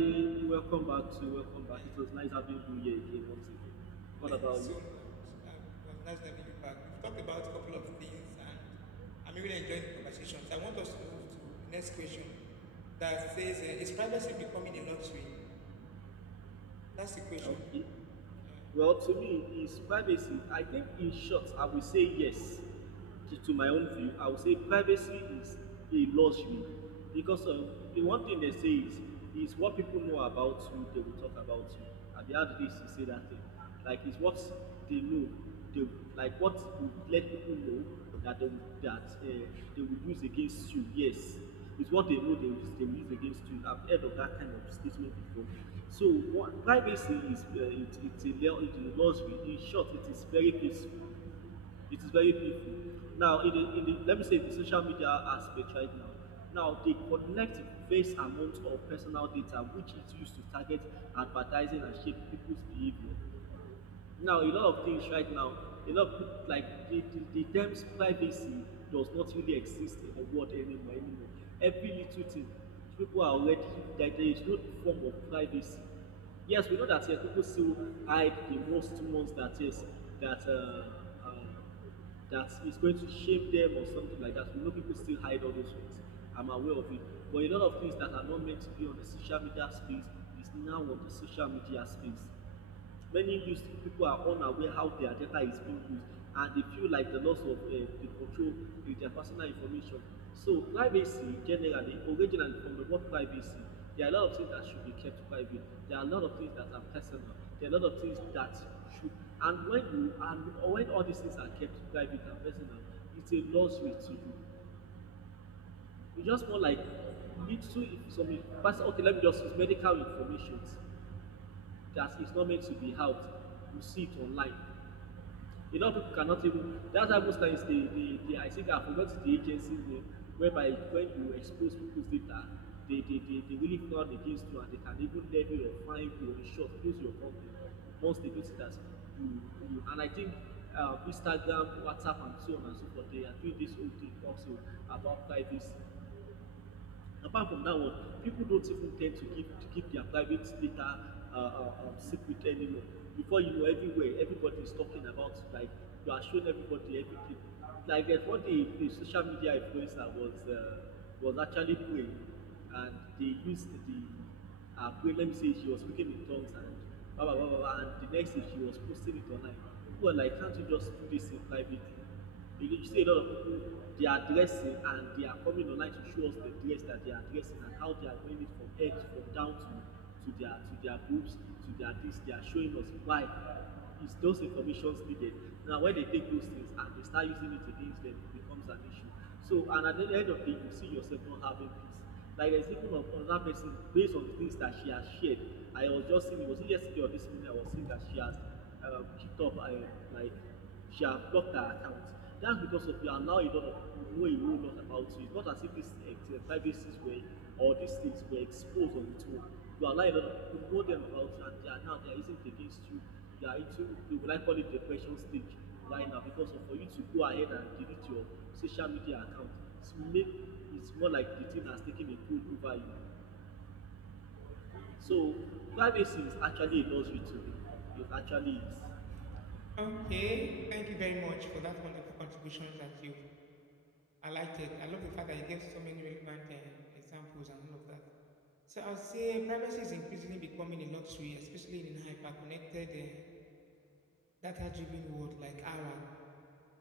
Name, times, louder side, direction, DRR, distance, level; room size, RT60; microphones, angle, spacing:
voice 1, 0.0-4.8 5.3-6.1 8.3-9.3 11.3-11.7 12.6-13.0 15.5-17.0 17.4-229.8, right 7 dB, 85° right, 12 dB, 0.4 m, -35 dB
voice 2, 4.3-5.0 5.4-6.8 7.0-8.7 9.2-12.3 13.0-15.3 17.0-17.6 18.4-18.7 197.6-197.9 206.4-206.6 229.2-229.4 229.8-233.2 234.2-238.0 238.7-243.2 244.4-246.0, right 1 dB, 35° right, 4 dB, 1.3 m, -42 dB
16.5 x 6.9 x 9.2 m, 2.9 s
head